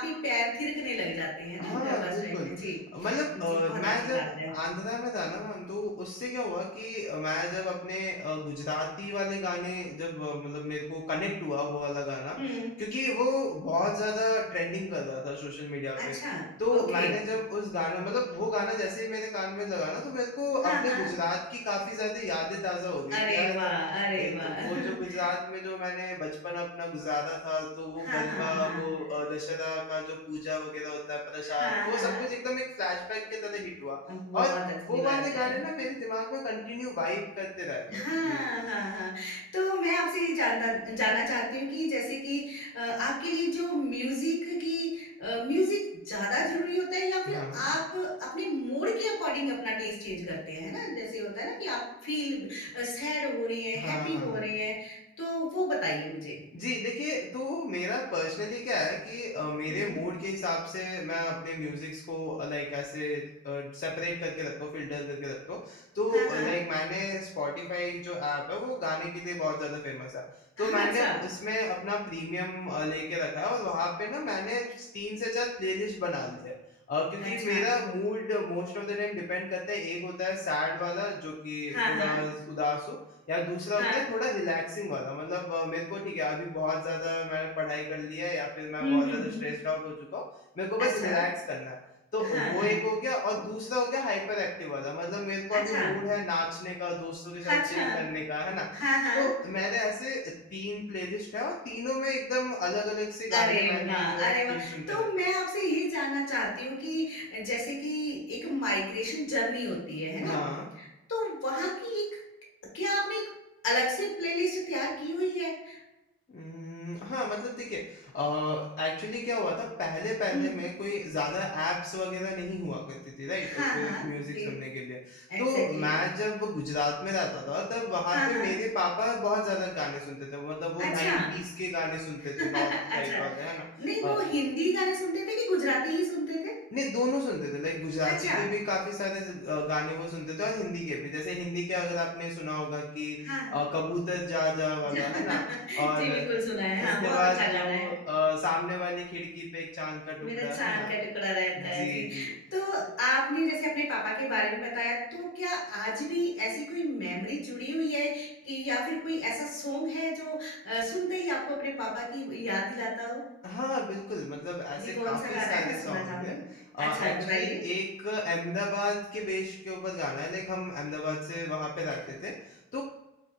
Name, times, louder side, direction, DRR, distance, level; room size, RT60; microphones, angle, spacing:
voice 1, 0.0-4.5 12.3-12.7 16.0-16.4 16.7-17.1 20.6-21.1 23.1-25.3 28.0-28.9 31.4-32.2 34.1-34.6 34.9-35.5 37.9-56.3 59.7-60.0 66.1-66.5 70.6-71.2 77.2-77.7 81.7-82.2 83.8-84.1 88.8-89.4 90.8-91.2 92.2-92.8 95.5-95.9 97.4-98.0 98.7-99.3 103.3-110.4 110.8-112.2 112.7-113.3 113.6-115.8 120.3-120.5 123.4-124.1 124.3-124.5 125.3-125.9 128.1-128.5 130.8-131.3 132.3-136.6 138.0-138.4 143.2-143.5 144.8-147.9 150.2-163.2 164.8-166.4 166.8-167.6, left 1 dB, 80° left, -4 dB, 1.2 m, -31 dB
voice 2, 1.6-12.4 12.8-16.2 16.6-23.7 24.2-34.0 34.3-34.5 34.8-38.5 47.3-47.7 53.7-54.4 56.5-70.2 70.6-76.5 76.9-83.0 83.3-90.2 90.6-91.8 92.1-98.7 99.1-105.1 110.2-110.7 116.3-133.6 134.0-134.2 136.7-145.4 145.8-146.3 146.8-150.9 151.6-152.3 163.4-172.8, left 2 dB, 40° left, -2 dB, 0.4 m, -32 dB
4.0 x 2.5 x 2.5 m, 0.94 s
head